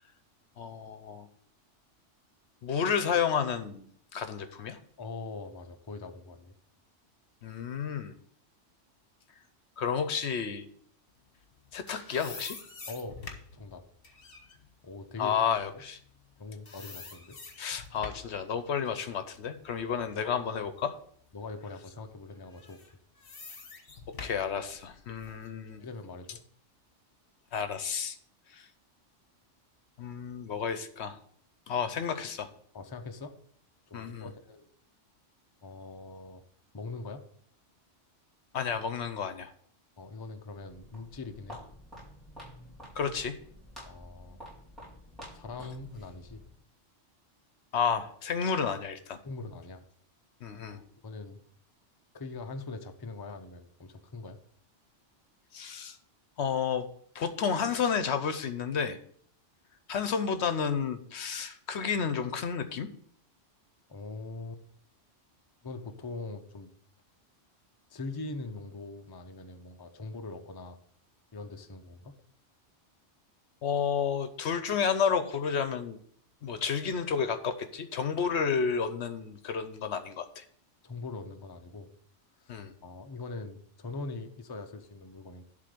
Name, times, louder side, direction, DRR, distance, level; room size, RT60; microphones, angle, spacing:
voice 1, 0.6-1.3 2.6-4.8 7.4-8.1 9.8-10.7 11.7-12.6 15.2-16.0 17.6-20.9 24.2-25.8 27.5-28.2 28.5-28.7 30.0-31.2 31.7-32.5 33.9-34.3 38.5-39.5 43.0-43.4 47.7-49.2 50.4-50.8 55.5-56.0 56.4-56.9 57.1-59.0 59.9-62.9 73.6-76.0 76.4-80.4 82.5-82.7, left 6 dB, 65° left, 10 dB, 1.0 m, -31 dB
voice 2, 5.0-6.5 12.9-13.2 13.5-13.8 14.8-15.3 15.7-15.8 16.4-17.4 19.9-20.6 21.3-22.8 25.3-25.4 25.8-26.4 32.7-33.4 33.9-34.7 35.6-36.4 36.7-37.3 40.0-41.6 43.8-44.4 45.3-46.4 49.2-49.8 50.7-51.4 52.1-54.4 63.9-64.6 65.6-66.7 67.9-70.8 71.3-72.1 80.8-81.9 82.4-82.6 82.8-85.4, left 3 dB, 25° left, 6 dB, 0.6 m, -42 dB
Puerta Chirriando, 11.4-16.3 16.7-18.4 18.8-20.8 21.3-21.4 22.4-25.5, left 4 dB, 50° left, 1.4 m, -47 dB
Walk footsteps, 40.6-46.6, equal, ahead, 4.6 m, -49 dB
11.5 x 3.8 x 6.7 m, 0.62 s
omnidirectional pair, 1.2 m